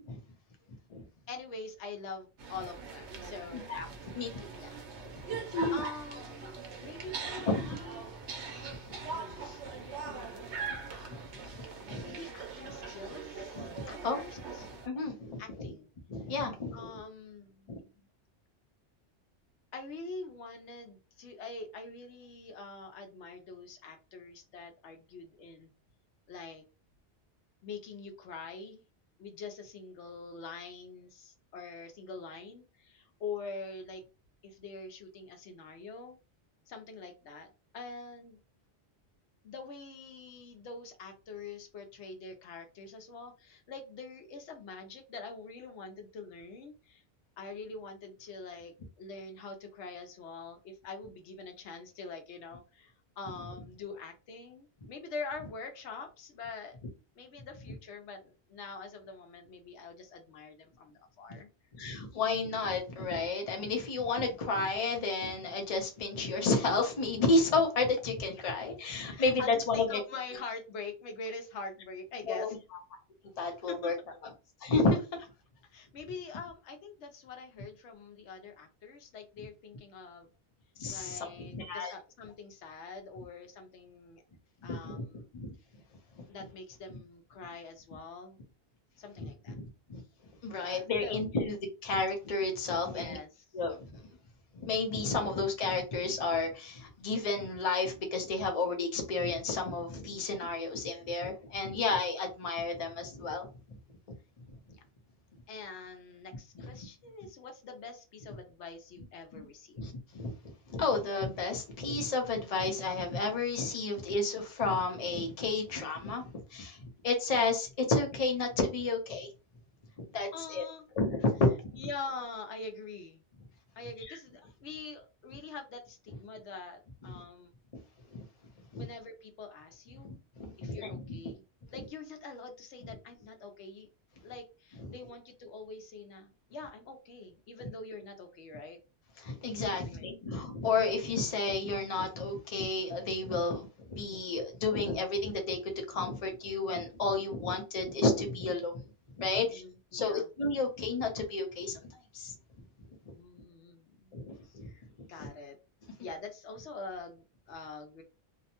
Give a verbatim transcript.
Anyways, I love all of them. So Yeah, me too. yeah. Um, Oh, mm-hmm. acting. Yeah. Um, I really wanted to. I I really uh admire those actors that are good in like making you cry with just a single lines or single line, or like if they're shooting a scenario, something like that. And the way those actors portray their characters as well, like there is a magic that I really wanted to learn. I really wanted to like learn how to cry as well if I would be given a chance to like, you know, um do acting. Maybe there are workshops, but maybe in the future, but now as of the moment, maybe I'll just admire them from the afar. Why not, right? I mean, if you want to cry, then uh, just pinch yourself maybe so hard that you can cry. Maybe I'll that's just one of think your of my heartbreak, my greatest heartbreak, I guess. that will work out. Maybe um I think that's what I heard from the other actors. Like they're thinking of Something like this uh, bad. something sad or something um that makes them cry as well, something like that. Right, Yeah. they're So into the character itself, and yes. uh, maybe some of those characters are given life because they have already experienced some of the scenarios in there, and yeah, I admire them as well. Yeah. And next question is, what's the best piece of advice you've ever received? Oh, the best piece of advice I have ever received is from a K drama. It says it's okay not to be okay. That's it. Uh, yeah, I agree. I agree because we really have that stigma that um whenever people ask you if you're okay, like you're not allowed to say that I'm not okay. You- Like they want you to always say na, yeah, I'm okay, even though you're not okay, right? Something like Exactly. Or if you say you're not okay, they will be doing everything that they could to comfort you when all you wanted is to be alone, right? mm, So it's yeah. really okay not to be okay sometimes. Mm, got it. Yeah, that's also a, a great.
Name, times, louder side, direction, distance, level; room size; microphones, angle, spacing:
voice 1, 1.3-3.7 4.5-4.8 5.2-8.1 9.8-10.5 12.0-14.7 15.4-15.9 16.7-17.9 19.7-25.7 26.3-26.6 27.6-28.8 29.2-34.0 34.4-36.2 36.7-38.4 39.4-47.0 47.4-56.8 57.2-61.5 69.1-72.6 73.4-73.9 75.7-80.3 80.9-84.2 84.6-85.3 86.3-88.4 89.0-89.6 90.5-91.2 92.8-93.4 105.5-109.9 120.3-120.8 121.8-123.2 123.8-127.5 128.7-130.1 130.6-131.4 131.7-133.9 134.2-138.8 139.7-140.4 149.4-150.3 153.0-154.1 154.4-155.6 156.0-158.0, left 4 dB, 85° left, 0.9 m, -45 dB
sound 1, 2.4-14.9, right 4 dB, 90° right, 0.9 m, -42 dB
voice 2, 3.5-4.5 5.3-5.8 7.5-7.8 8.6-9.0 9.4-9.8 11.1-11.2 11.9-12.2 13.6-14.2 14.9-15.4 16.1-16.9 17.7-17.8 61.7-70.0 72.3-72.6 73.4-73.9 74.2-74.3 74.6-75.0 80.8-81.9 84.7-85.0 85.3-85.5 86.2-86.3 89.2-89.6 89.9-90.0 90.4-91.6 91.8-93.2 93.5-93.8 94.5-103.5 109.8-110.3 110.7-116.2 116.5-116.8 117.0-119.3 120.1-120.6 121.0-121.8 124.1-124.2 128.7-128.8 130.0-131.0 139.2-148.8 149.2-149.6 149.9-151.8 152.1-152.3 153.1-153.2 154.1-154.7 155.2-155.3, left 3 dB, 40° left, 0.7 m, -31 dB
2.7 x 2.1 x 2.8 m
omnidirectional pair, 1.1 m